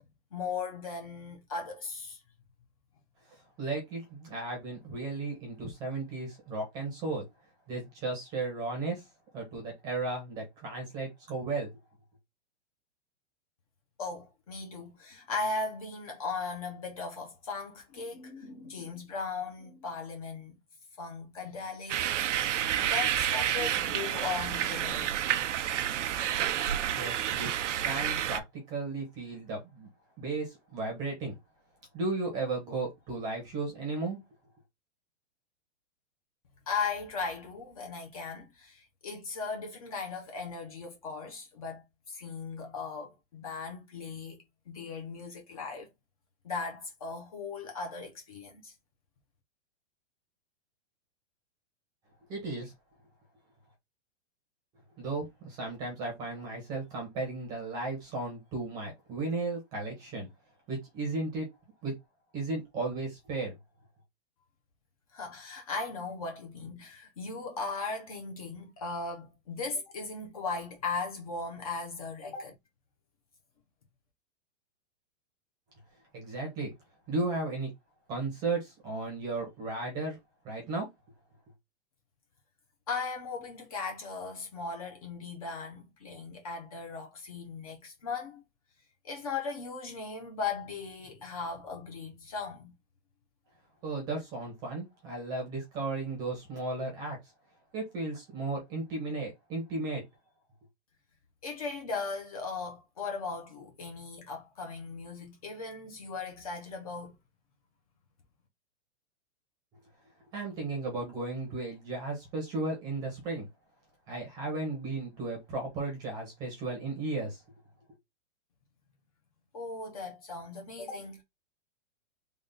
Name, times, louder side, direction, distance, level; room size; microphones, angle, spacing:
voice 1, 0.3-2.2 14.0-20.6 21.0-22.3 22.8-25.1 36.7-45.9 46.4-48.7 65.1-72.5 82.9-88.4 89.0-92.7 101.4-107.1 119.5-121.2, left 4 dB, 30° left, 0.7 m, -38 dB
voice 2, 3.6-7.2 7.7-9.0 9.3-11.7 26.9-27.5 27.8-29.9 30.2-31.3 31.9-34.2 52.3-52.7 55.0-60.3 60.7-61.5 61.8-62.0 62.3-63.6 76.1-76.7 77.1-77.7 78.1-80.2 80.4-80.9 93.8-97.2 97.7-100.0 110.3-113.5 114.1-117.4, right 3 dB, 10° right, 0.8 m, -35 dB
sound 1, 21.9-28.4, right 10 dB, 90° right, 0.6 m, -29 dB
3.6 x 2.4 x 3.8 m
supercardioid pair, 180°, 35 cm